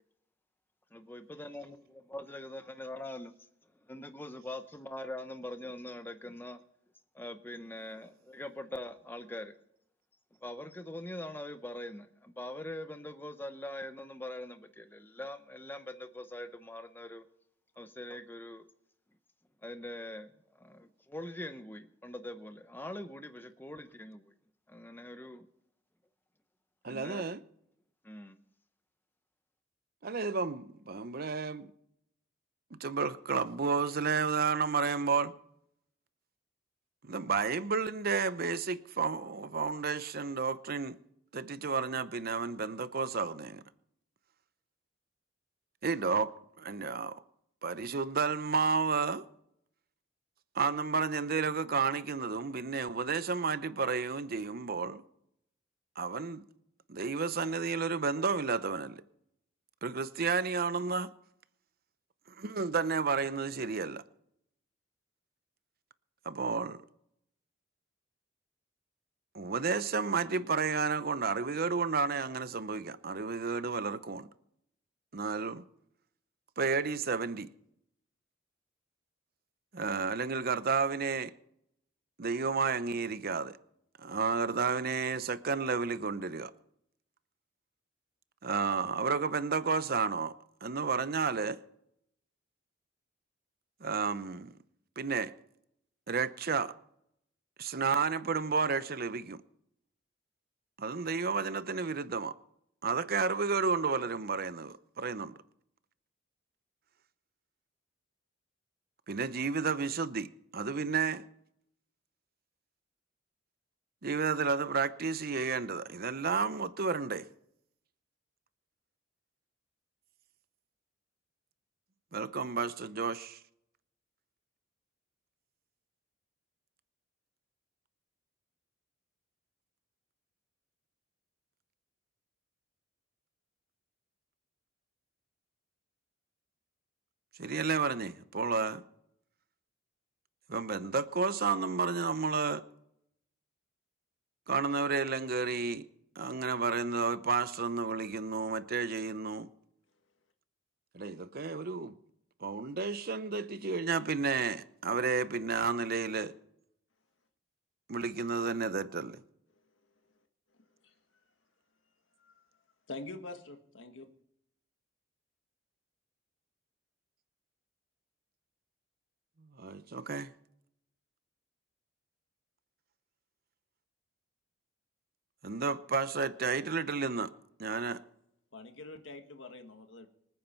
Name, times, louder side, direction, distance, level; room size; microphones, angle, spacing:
voice 1, 0.9-3.3 3.9-6.6 7.2-9.5 10.4-17.2 17.8-18.6 19.6-20.3 20.6-24.2 24.7-25.4 26.9-27.2 28.1-28.4, left 1 dB, 10° left, 0.8 m, -43 dB
voice 2, 26.8-27.4 30.0-31.7 32.8-35.3 37.0-41.0 41.3-43.6 45.8-47.2 47.6-49.3 50.5-55.0 56.0-56.4 56.9-59.0 59.8-61.1 62.4-64.0 66.3-66.8 69.3-74.3 75.1-75.6 76.6-77.5 79.7-81.3 82.2-83.6 84.0-86.5 88.4-90.3 90.6-91.6 93.8-94.5 95.0-95.3 96.1-96.7 97.6-99.4 100.8-102.3 102.8-105.4 109.1-111.3 114.0-117.3 122.1-123.4 137.4-138.8 140.5-142.6 144.5-145.9 146.2-149.5 150.9-152.0 152.4-156.3 157.9-159.2 169.6-170.3 175.4-177.3 177.6-178.0, right 5 dB, 55° right, 0.8 m, -31 dB
voice 3, 160.5-160.9 162.2-162.4 162.9-164.1 178.5-180.1, left 2 dB, 90° left, 1.7 m, -46 dB
25.5 x 9.3 x 4.5 m
head